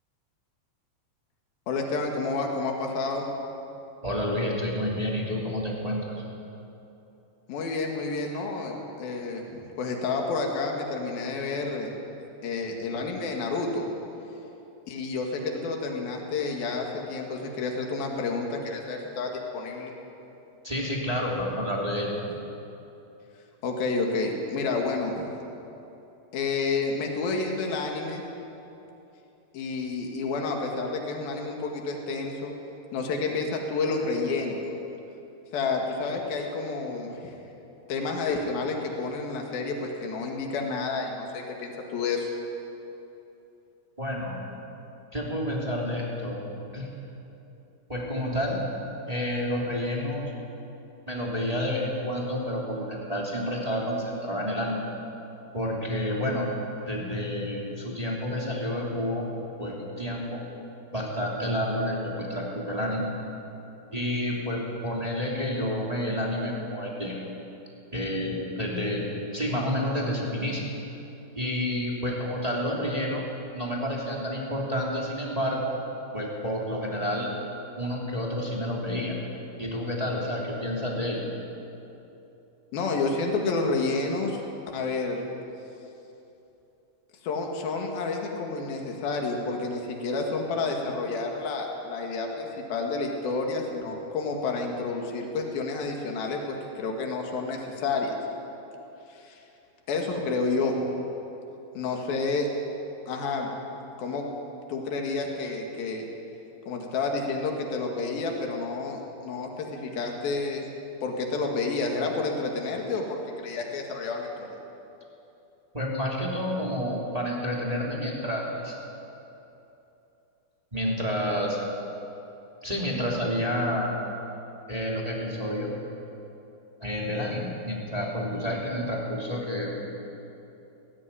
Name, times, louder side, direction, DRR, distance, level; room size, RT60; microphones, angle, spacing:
voice 1, 1.7-3.2 7.5-11.9 12.4-13.9 14.9-19.9 23.6-25.3 26.3-28.2 29.5-32.5 32.9-34.6 35.5-37.3 37.9-42.3 82.7-84.4 84.7-85.2 87.2-96.4 96.8-98.1 99.1-99.4 99.9-100.7 101.8-102.5 103.1-103.5 104.0-104.2 104.7-106.0 106.7-110.7 111.0-114.5, left 3 dB, 80° left, 1 dB, 3.8 m, -30 dB
voice 2, 4.0-6.0 20.6-22.1 44.0-44.3 45.1-46.4 46.7-46.9 47.9-48.6 49.1-50.2 51.1-54.8 55.5-56.5 56.9-59.3 59.6-60.4 60.9-63.1 63.9-67.2 67.9-69.0 69.3-70.6 71.3-73.2 73.5-75.7 76.1-77.3 77.8-79.2 79.6-81.2 115.7-118.7 120.7-121.6 122.6-124.0 124.7-125.7 126.8-129.8, equal, 10° right, -3 dB, 2.7 m, -29 dB
19.5 x 16.0 x 9.9 m, 2.9 s
omnidirectional pair, 4.1 m